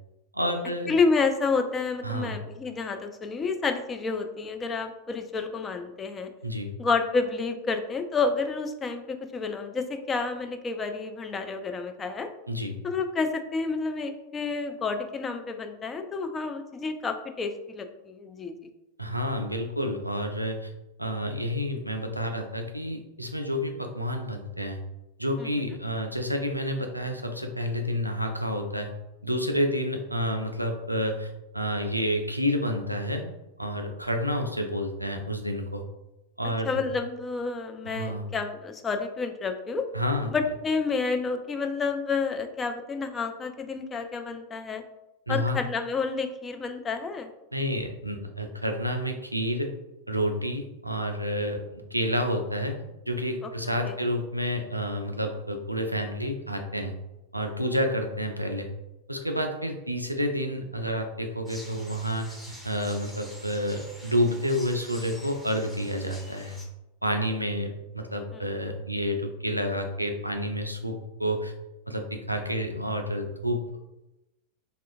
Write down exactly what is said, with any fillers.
और एक्चुअली में ऐसा होता है मतलब मैं हाँ, भी जहाँ तक सुनी हुई ये सारी चीज़ें होती हैं। अगर आप रिचुअल को मानते हैं, जी, गॉड पे बिलीव करते हैं, तो अगर उस टाइम पे कुछ बनाओ जैसे क्या मैंने कई बारी भंडारे वगैरह में खाया है, जी, तो मतलब कह सकते हैं मतलब एक गॉड के नाम पे बनता है, तो हाँ, वो चीज़ें काफ़ी टेस्टी लगती हैं। जी, जी। हाँ, बिल्कुल और अ, यही मैं बता रहा था कि इसमें जो भी पकवान बनते हैं, जो हुँ, भी हुँ। अ, जैसा कि मैंने बताया सबसे पहले दिन नहा-खा होता है, दूसरे दिन अ, मतलब अ, ये खीर बनता है और खरना उसे बोलते हैं उस दिन को अच्छा और मतलब अ, मैं हाँ, क्या सॉरी टू इंटरप्ट यू हाँ, बट मे आई नो कि मतलब अ, क्या बोलते हैं नहा-खा के दिन क्या-क्या बनता है? और नहा खरना में ओनली खीर बनता है? नहीं उम, अ, खरना में खीर, रोटी और केला होता है, जो कि एक प्रसाद ओके। के रूप में अ, मतलब पूरे फैमिली खाते हैं और पूजा करते हैं पहले। उसके बाद फिर तीसरे दिन अगर आप देखोगे तो वहाँ अ, मतलब अ, डूबते हुए सूर्य को अर्घ दिया जाता है। पानी में मतलब हुँ, अ, ये डुबकी लगा के पानी में सूप को मतलब दिखा के और धूप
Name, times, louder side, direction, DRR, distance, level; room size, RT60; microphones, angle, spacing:
voice 1, 0.3-0.9 2.0-2.4 6.4-6.7 12.5-12.8 19.0-20.7 21.0-24.8 25.2-28.9 29.2-33.2 33.6-35.8 36.4-36.8 37.8-38.2 39.9-40.3 45.3-45.6 47.5-49.7 50.1-52.8 53.1-56.9 57.3-58.7 59.1-62.3 62.6-66.6 67.0-71.5 71.9-73.6, equal, 90° right, 5 dB, 0.3 m, -29 dB
voice 2, 0.9-6.3 6.8-12.3 12.8-18.5 25.4-25.5 36.6-39.9 40.3-44.8 45.3-47.3 53.4-53.5 53.8-54.0 68.3-68.5, left 4 dB, 20° left, 6 dB, 0.3 m, -29 dB
sound 1, 61.5-66.6, equal, 5° right, 0.8 m, -47 dB
3.4 x 2.4 x 2.5 m, 0.94 s
figure-of-eight pair, 90°, 0 cm